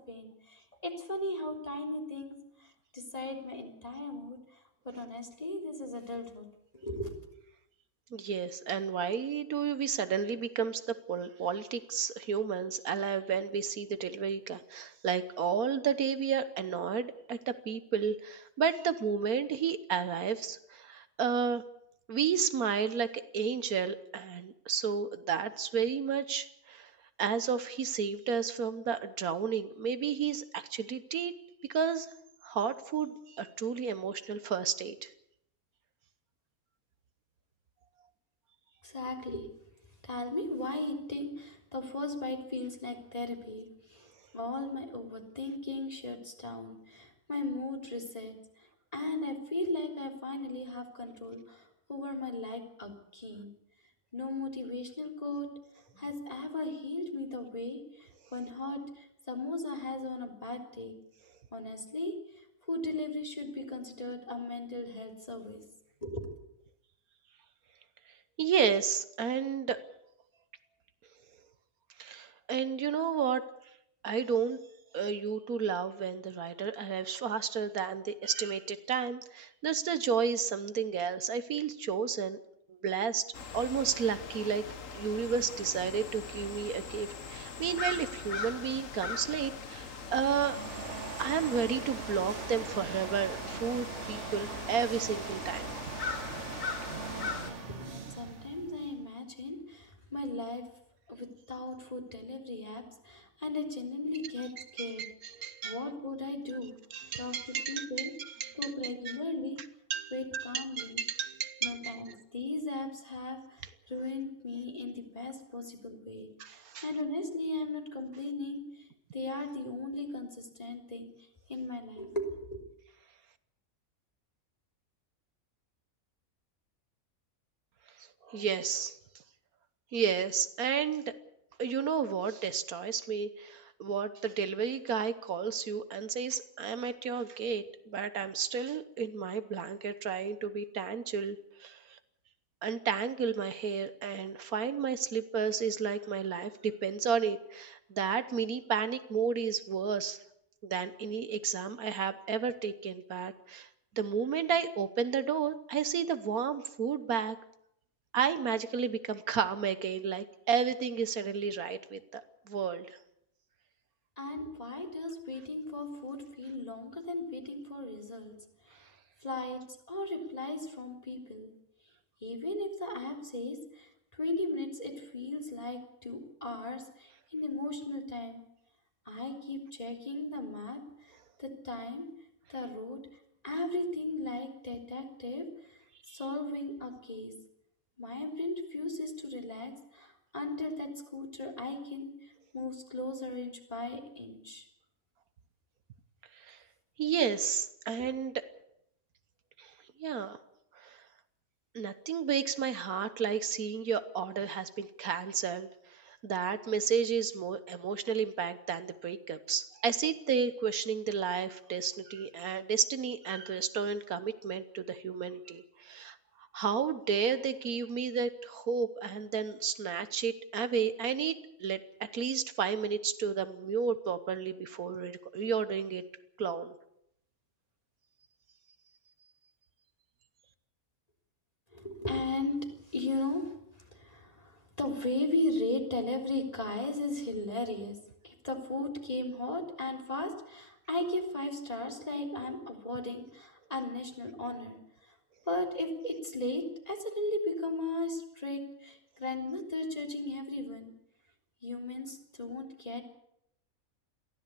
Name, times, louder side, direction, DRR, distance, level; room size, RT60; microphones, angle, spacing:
voice 1, 0.0-2.7 2.9-4.4 4.8-6.5 6.8-7.3 38.8-39.5 40.0-48.3 48.9-53.5 54.1-55.5 55.9-61.0 61.5-65.6 66.0-66.3 97.4-100.7 101.1-105.0 105.6-106.7 107.1-108.1 108.5-109.6 110.1-111.0 111.6-118.9 119.1-121.1 121.5-122.6 164.2-168.3 168.7-168.8 169.2-171.5 172.2-178.4 179.1-181.1 181.4-182.1 182.5-183.0 183.4-185.8 186.1-187.3 188.0-194.6 198.0-198.1 231.7-232.6 232.8-233.5 233.9-238.0 238.2-244.8 245.5-250.9 251.6-253.0, left 2 dB, 25° left, 4 dB, 3.6 m, -37 dB
voice 2, 8.1-10.8 11.1-21.6 22.1-26.9 27.2-31.3 31.7-32.1 32.4-35.1 68.4-69.8 72.0-73.4 74.0-74.6 74.9-82.4 82.7-83.2 83.5-84.6 84.9-90.6 91.2-95.7 104.6-105.8 106.9-108.5 109.1-109.2 109.9-112.0 116.4-116.9 128.0-129.0 129.9-131.1 131.6-142.0 142.6-150.2 150.6-153.7 154.0-157.4 158.1-163.0 186.1-186.2 196.3-196.6 197.0-198.3 199.6-199.7 200.0-200.4 200.7-201.0 201.7-216.2 216.5-221.8 222.1-226.0 226.4-226.7, right 7 dB, 80° right, 12 dB, 1.6 m, -32 dB
sound 1, 83.3-97.5, left 5 dB, 65° left, 1.7 m, -41 dB
sound 2, 89.9-99.1, right 5 dB, 55° right, 1.7 m, -41 dB
22.5 x 15.5 x 8.4 m, 0.76 s
omnidirectional pair, 1.5 m